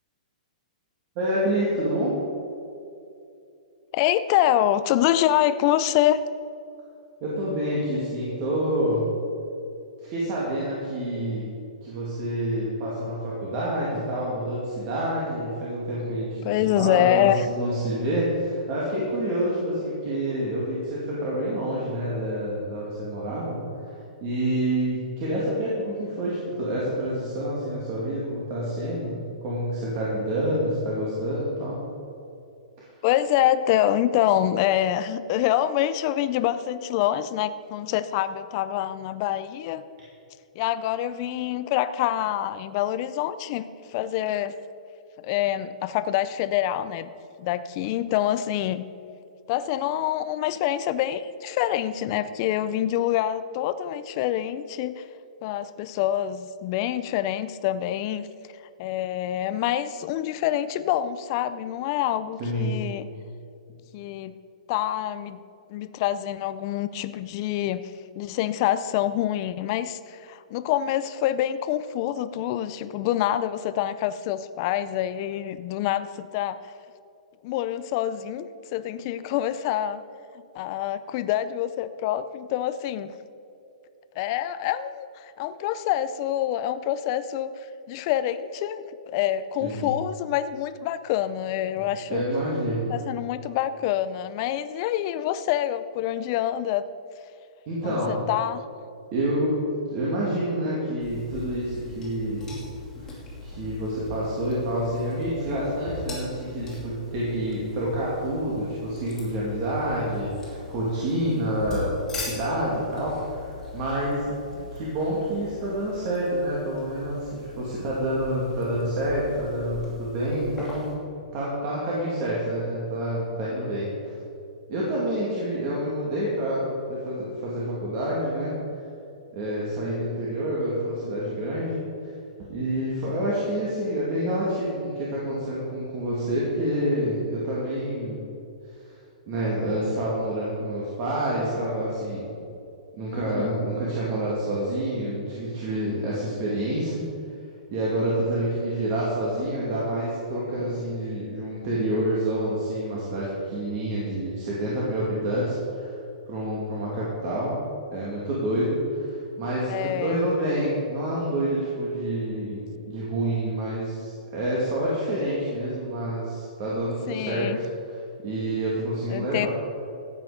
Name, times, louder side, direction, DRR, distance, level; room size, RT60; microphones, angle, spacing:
voice 1, 1.2-2.1 7.2-9.1 10.0-11.5 11.8-23.9 24.2-31.8 32.8-32.9 62.4-62.9 89.6-89.9 92.1-93.0 97.7-98.3 99.1-99.6 99.9-102.6 103.0-114.3 114.7-121.0 121.3-123.9 124.7-128.5 129.3-132.1 132.5-138.3 138.8-138.9 139.3-142.3 142.9-147.0 147.7-156.0 156.3-157.5 157.9-167.5 168.2-169.5, right 1 dB, 35° right, -6 dB, 2.4 m, -28 dB
voice 2, 3.9-6.2 16.4-17.5 33.0-39.8 40.6-44.5 45.2-47.1 47.4-48.8 49.5-55.1 55.4-58.3 58.8-63.1 63.9-64.3 64.7-65.4 65.7-67.8 68.2-76.7 77.4-80.0 80.5-83.1 84.2-87.5 87.9-92.2 92.9-96.9 97.8-98.6 114.6-114.7 143.1-143.7 159.7-160.2 167.1-167.6 169.1-169.5, left 12 dB, 35° left, 13 dB, 0.4 m, -26 dB
sound 1, 101.0-120.9, left 3 dB, 10° left, 2.5 m, -40 dB
14.0 x 8.5 x 5.0 m, 2.7 s
hypercardioid pair, 165°, 4 cm